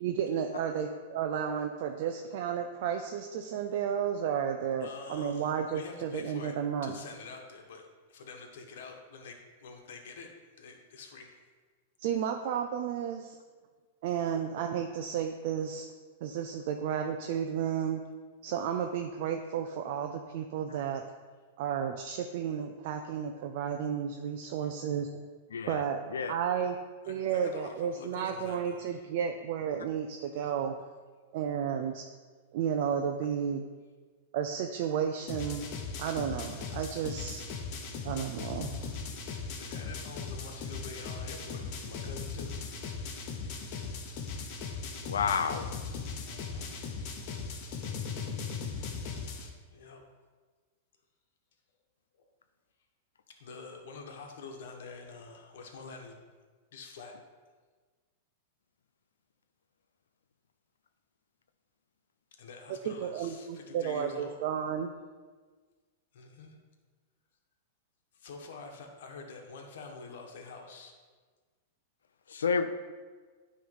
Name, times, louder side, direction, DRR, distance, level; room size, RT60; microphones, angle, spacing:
voice 1, 0.0-6.9 12.0-13.4 14.0-15.9 16.2-18.0 18.4-21.0 21.6-25.2 25.7-26.0 26.3-26.8 27.1-30.8 31.3-32.0 32.5-33.6 34.3-35.7 36.0-37.4 38.0-38.9 62.8-64.9, right 8 dB, 60° right, 4 dB, 0.5 m, -32 dB
voice 2, 4.8-6.5 6.8-7.8 8.1-10.3 10.6-11.4 24.4-24.5 27.0-28.9 37.0-37.2 39.4-42.7 46.2-46.9 49.7-50.0 52.1-52.2 53.3-56.2 56.7-57.1 62.3-64.4 66.1-66.6 68.1-70.9, left 4 dB, 70° left, 3 dB, 1.2 m, -47 dB
voice 3, 25.5-25.8 26.1-26.3 45.0-45.7 72.3-72.7, left 6 dB, 85° left, 9 dB, 0.4 m, -29 dB
sound 1, 35.3-49.5, left 5 dB, 45° left, 1.0 m, -38 dB
9.4 x 3.3 x 5.5 m, 1.4 s
hypercardioid pair, 120°, 0 cm